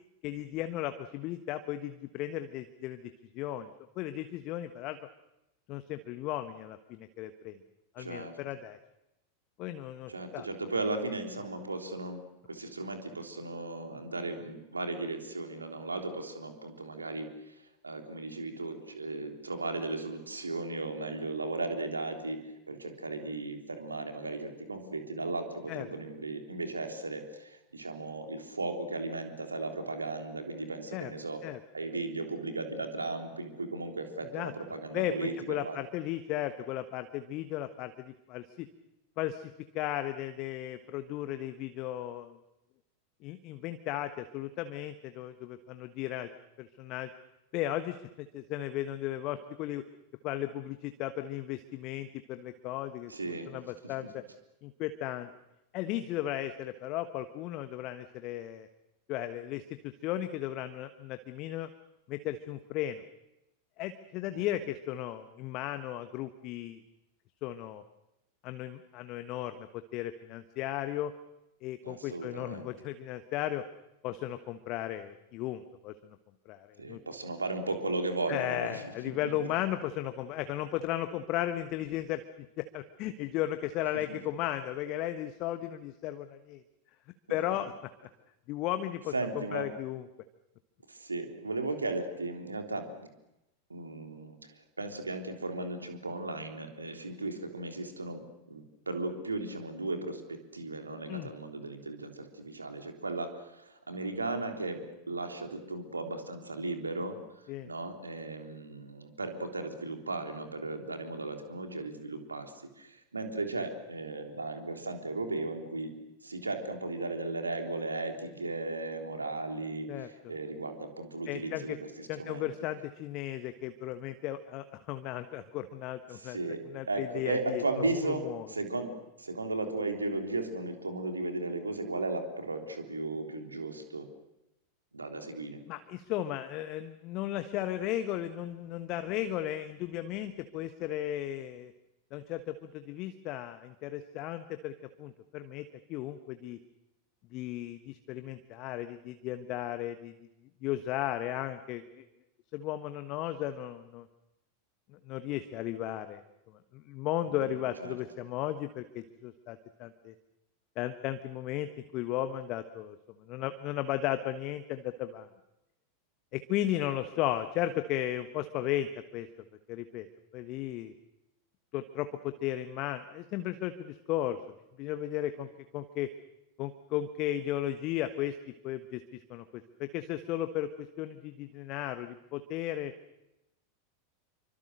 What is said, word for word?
che gli diano la possibilità poi di di prendere de delle decisioni. Poi le decisioni peraltro son sempre gli uomini alla fine che le prendono, almeno per Certo. adesso. Poi non non si Certo, sa. certo. Poi alla fine insomma possono questi strumenti possono andare in varie direzioni, no, da un lato possono appunto magari, ehm, come dicevi tu, c trovare delle soluzioni o meglio lavorare dai dati per cercare di fermare magari certi conflitti, dall'altro potrebbero Certo. inve invece essere, diciamo, il fuoco che alimenta, sai, la propaganda, quindi penso, che ne Certo, so, cer ai video pubblicati da Trump in cui comunque effettua una Esatto. propaganda Beh, poi c'è politica, quella ma parte lì, certo, quella parte video, la parte di falsi falsificare de de produrre dei video i inventati assolutamente, dove dove fanno dire al personag beh, oggi se ne ce se ne vedono delle volte di quelli che fan le pubblicità per gli investimenti, per le cose, che so Sì. sono abbastanza inquietanti. E lì ci dovrà essere però qualcuno dovranno essere cioè le le istituzioni che dovranno un attimino metterci un freno. E c'è da dire che sono in mano a gruppi che sono hanno in hanno enorme potere finanziario e con questo enorme Assolutamente. potere finanziario possono comprare chiunque, possono comprare Sì, inutile possono fare un po' quello che vogliono. eh, a livello umano possono comp ecco, non potranno comprare l'intelligenza artificiale il giorno che sarà lei che comanda, perché lei dei soldi non gli servono a niente. Però di uomini posson Senti comprare ma chiunque. sì, volevo chiederti in realtà, mhmm, penso che anche informandoci un po' online, ehm, si intuisca come esistono, mhmm, per lo più diciamo due prospettive, no, legate Mh. al mondo dell'intelligenza artificiale. C'è quella americana che lascia tutto un po' abbastanza libero, Sì. no, ehm, per poter sviluppare, no, per dare modo alla tecnologia di svilupparsi. Mentre c'è, ehm, la il versante europeo in cui si cerca un po' di dare delle regole etiche, morali, Certo. ehm, riguardo appunto E c'è l'utilizzo di anche questi c'è anche un strumenti. versante cinese che probabilmente ha ha ha un'altra ancora un'altra un'altra Sì, un'altra ecco, idea e a tuo dietro, lo avviso, promuove. secon secondo la tua ideologia, secondo il tuo modo di vedere le cose, qual è l'approccio più più giusto da da seguire? Ma insomma, ehm, non lasciare regole, non non dar regole indubbiamente può essere da un certo punto di vista interessante, perché appunto permette a chiunque di di di sperimentare, di di di andare, di di di osare anche. E se l'uomo non osa non non no non riesce a arrivare insomma il mondo è arrivato dove Certo. siamo oggi perché ci son state tante tan tanti momenti in cui l'uomo è andato insomma non ha non ha badato a niente, è andato avanti. E quindi non lo so, certo che un po' spaventa questo, perché ripeto, poi lì to troppo potere in mano è sempre il solito discorso, bisogna vedere con che con che con con che ideologia questi poi gestiscono questo, perché se è solo per questioni di di denaro, di potere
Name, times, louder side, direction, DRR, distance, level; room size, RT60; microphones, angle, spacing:
voice 1, 0.2-3.0 3.3-3.7 3.9-5.0 5.7-7.6 7.9-8.8 9.6-10.5 25.7-25.9 30.9-31.1 31.4-31.6 34.3-34.5 34.9-38.7 39.2-42.4 43.2-46.3 46.6-47.1 47.5-49.8 50.2-53.1 53.5-54.2 54.6-55.3 55.7-58.7 59.1-59.6 60.0-61.7 62.1-63.0 63.8-66.8 67.4-67.8 68.4-71.1 71.6-73.6 74.0-75.9 76.5-77.0 78.3-82.2 82.6-86.6 87.3-87.7 88.5-89.1 89.5-90.1 101.1-101.3 107.5-107.7 119.9-120.3 121.3-121.8 122.1-126.4 126.7-127.6 128.0-128.5 135.7-141.7 142.1-146.6 147.3-150.1 150.6-152.0 152.5-154.1 154.9-156.2 156.7-160.1 160.8-163.0 163.3-165.3 166.3-169.3 169.7-170.1 170.3-170.9 171.7-174.4 174.8-175.5 175.7-176.1 176.6-178.4 178.6-179.4 179.8-182.9, left 13 dB, 40° left, 9 dB, 1.3 m, -35 dB
voice 2, 8.0-8.4 10.1-17.6 17.8-31.4 31.7-35.8 53.1-53.5 53.8-53.9 64.3-64.5 71.8-72.7 76.8-78.9 79.2-79.3 84.1-84.2 89.1-89.7 90.9-92.9 93.7-115.9 116.2-122.5 126.1-128.9 129.2-134.1 134.9-135.6 157.2-157.5 157.8-158.0, right 2 dB, 80° right, 4 dB, 3.5 m, -36 dB
28.0 x 25.0 x 6.6 m, 0.90 s
figure-of-eight pair, 90°, 0 cm